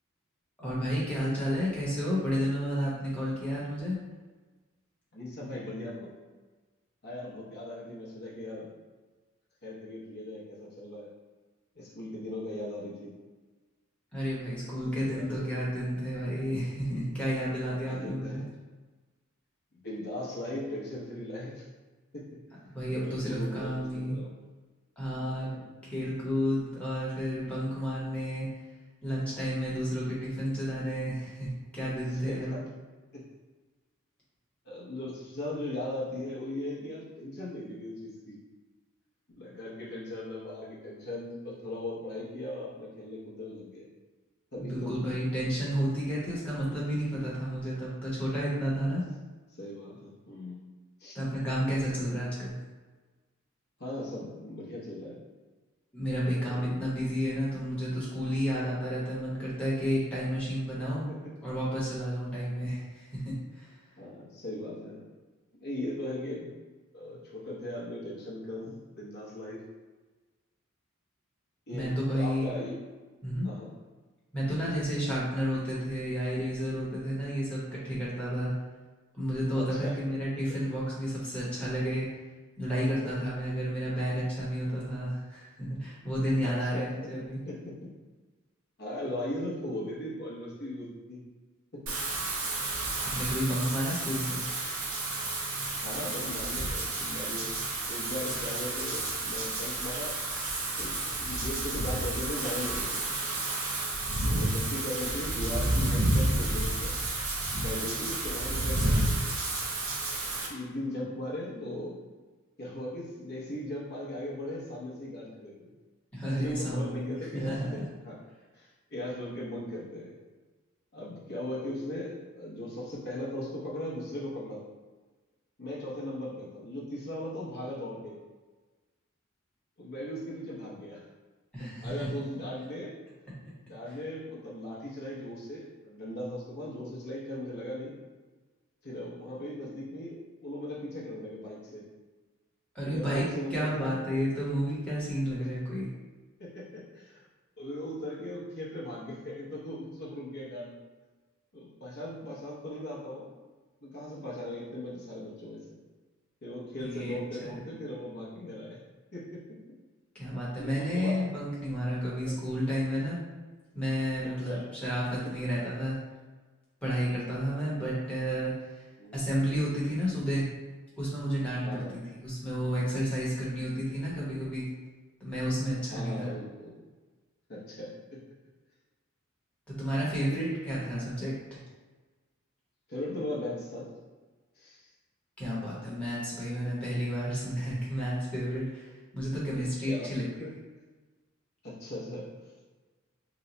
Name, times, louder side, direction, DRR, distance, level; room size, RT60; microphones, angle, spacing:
voice 1, 0.6-4.0 14.1-18.4 22.7-24.2 25.0-25.5 25.8-28.5 29.0-32.7 44.5-49.0 51.1-52.5 55.9-61.1 61.4-63.8 71.7-72.5 73.2-73.5 74.3-78.5 79.1-82.1 82.6-87.5 93.1-94.4 116.1-117.9 131.5-132.1 133.9-134.0 142.7-145.9 156.8-157.6 160.1-163.2 163.7-166.0 166.8-168.8 169.1-170.4 171.0-174.6 175.2-176.3 179.7-181.6 185.4-190.2, equal, 5° left, -8 dB, 0.9 m, -31 dB
voice 2, 5.1-6.1 7.0-8.7 9.6-11.1 11.7-13.1 14.6-15.5 17.8-18.5 19.8-21.6 22.1-22.4 22.9-24.3 25.1-25.7 32.1-32.6 33.1-33.2 34.6-38.4 39.3-43.9 44.5-45.2 49.5-50.6 51.0-51.2 53.8-55.2 56.5-56.8 61.1-61.3 64.0-65.0 65.6-66.5 66.9-69.6 71.7-72.7 73.4-73.7 79.5-80.0 86.4-87.2 87.5-87.9 88.8-91.2 91.7-92.3 95.8-97.5 97.9-100.2 100.8-103.2 104.2-106.9 107.5-109.4 110.5-112.1 112.6-115.7 116.3-118.2 118.5-120.1 120.9-124.6 125.6-128.2 129.8-131.0 131.6-132.9 133.7-138.0 138.8-141.8 142.9-143.9 145.4-145.5 146.4-147.2 147.6-150.8 151.5-153.3 153.8-155.7 156.4-158.8 159.1-159.6 160.6-161.2 162.2-162.4 164.2-164.7 165.2-165.3 169.0-169.2 171.6-171.9 175.9-176.7 177.5-177.9 180.3-180.5 182.9-183.9 184.6-184.9 189.9-190.5 191.6-192.3, left 1 dB, 50° left, -6 dB, 0.7 m, -38 dB
Wind / Rain, 91.9-110.5, right 2 dB, 80° right, 0.7 m, -31 dB
2.9 x 2.1 x 3.8 m, 1.3 s
head